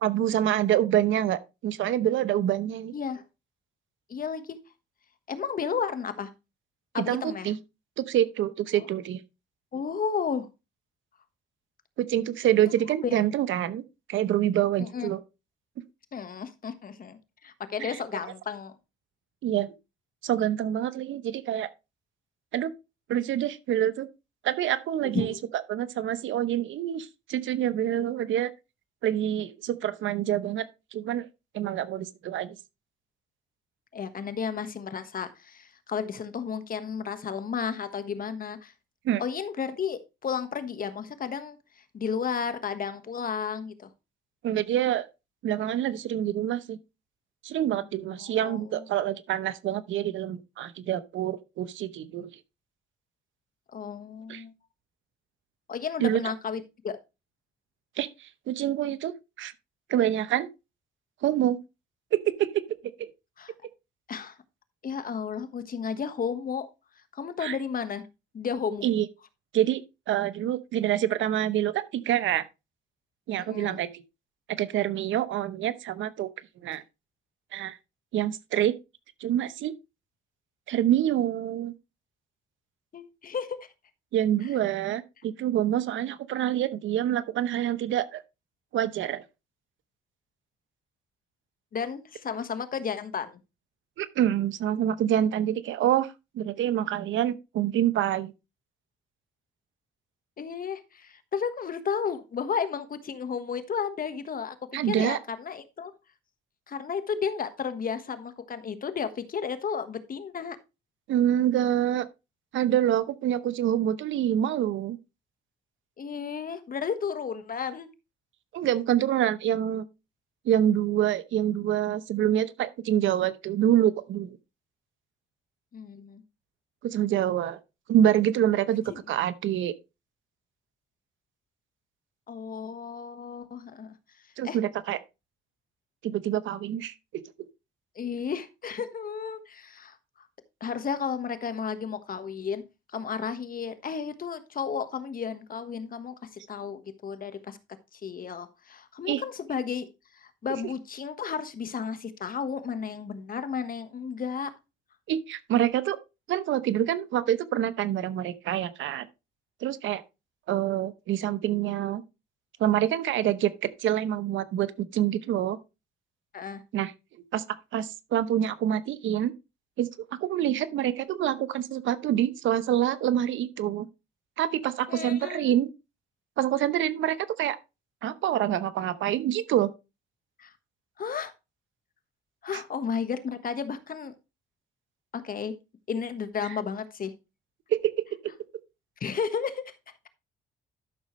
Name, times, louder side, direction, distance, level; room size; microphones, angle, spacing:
voice 1, 0.0-2.9 7.0-7.6 8.0-9.2 12.0-13.8 14.1-15.2 17.8-17.9 19.4-19.7 20.2-21.7 22.5-22.7 23.1-24.1 24.4-28.5 29.0-30.7 30.9-31.3 31.5-32.6 39.0-39.2 44.4-45.1 45.4-46.8 47.4-52.3 54.3-54.4 56.0-56.2 58.0-59.5 59.9-60.5 61.2-61.6 62.1-62.6 63.0-63.1 67.4-67.6 68.8-69.1 69.5-72.4 73.3-74.0 74.5-76.3 76.6-76.8 77.5-77.8 78.1-78.7 79.2-79.7 80.7-81.7 84.1-88.2 88.7-89.2 94.0-98.3 104.7-105.2 111.1-112.1 112.5-115.0 118.5-119.9 120.4-124.4 126.8-127.6 127.9-129.7 134.4-135.0 136.0-137.2 149.1-149.2 155.1-156.0 156.3-159.1 159.6-160.0 160.5-162.0 162.6-165.6 166.7-166.9 167.3-169.3 169.8-169.9 170.2-173.9 174.4-175.7 176.4-177.6 178.0-179.7 182.5-182.6 186.5-186.6 187.7-187.9, right 11 dB, 75° right, 0.9 m, -26 dB
voice 2, 2.9-3.2 4.1-4.6 5.3-6.3 6.9-7.5 9.7-10.5 13.0-13.3 14.8-15.1 16.1-18.8 25.0-25.4 33.9-38.7 39.2-43.9 47.8-48.8 53.7-54.5 55.7-57.0 63.4-63.5 64.1-64.4 64.8-66.7 67.1-68.1 68.3-68.9 73.4-73.8 82.9-83.6 84.4-84.5 91.7-93.4 100.4-104.6 104.8-105.9 106.7-110.6 116.0-117.9 125.7-126.2 128.9-129.0 132.3-133.9 134.4-134.6 137.9-140.3 140.6-142.6 142.9-146.1 146.5-147.6 147.9-149.9 150.1-154.5 166.3-166.6 174.9-175.5 180.4-180.5 181.0-181.3 182.4-184.1 185.1-185.6 185.9-187.1 189.0-189.6, left 6 dB, 45° left, 1.3 m, -33 dB
12.5 x 6.3 x 3.1 m
cardioid pair, 90°, 20 cm